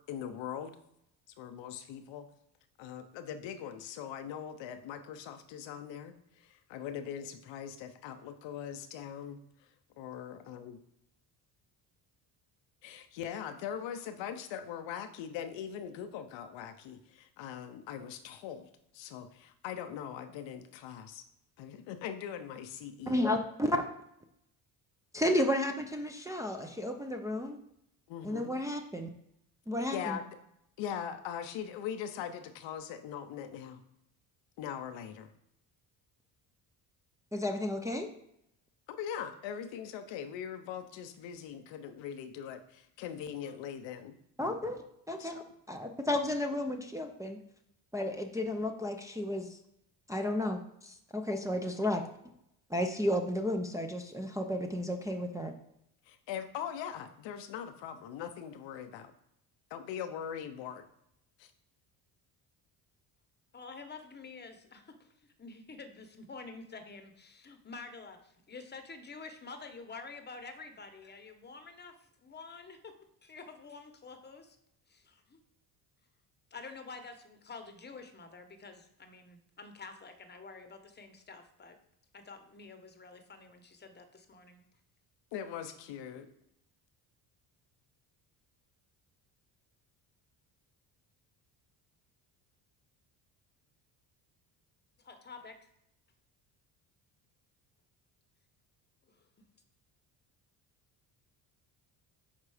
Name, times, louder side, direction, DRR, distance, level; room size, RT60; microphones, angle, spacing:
voice 1, 0.1-0.8 1.4-2.3 2.8-6.1 6.5-9.4 10.0-10.8 12.8-18.7 18.9-21.2 21.6-23.2 28.1-28.5 29.9-30.4 30.8-33.8 34.6-35.3 38.9-44.2 45.2-45.4 56.1-59.1 59.7-60.8 61.4-61.5 85.3-86.3, left 9 dB, 75° left, 8 dB, 0.7 m, -41 dB
voice 2, 23.1-23.8 25.1-27.6 28.2-29.1 29.7-30.2 37.3-38.1 44.4-47.4 47.9-49.6 50.1-52.0 52.7-55.5, left 1 dB, 5° right, 2 dB, 0.5 m, -32 dB
voice 3, 63.5-65.1 65.4-74.6 74.9-75.4 76.5-81.8 82.1-84.6 95.0-95.6 99.1-99.2, left 4 dB, 25° left, 7 dB, 1.0 m, -48 dB
5.5 x 3.7 x 4.9 m, 0.79 s
cardioid pair, 95°, 45 cm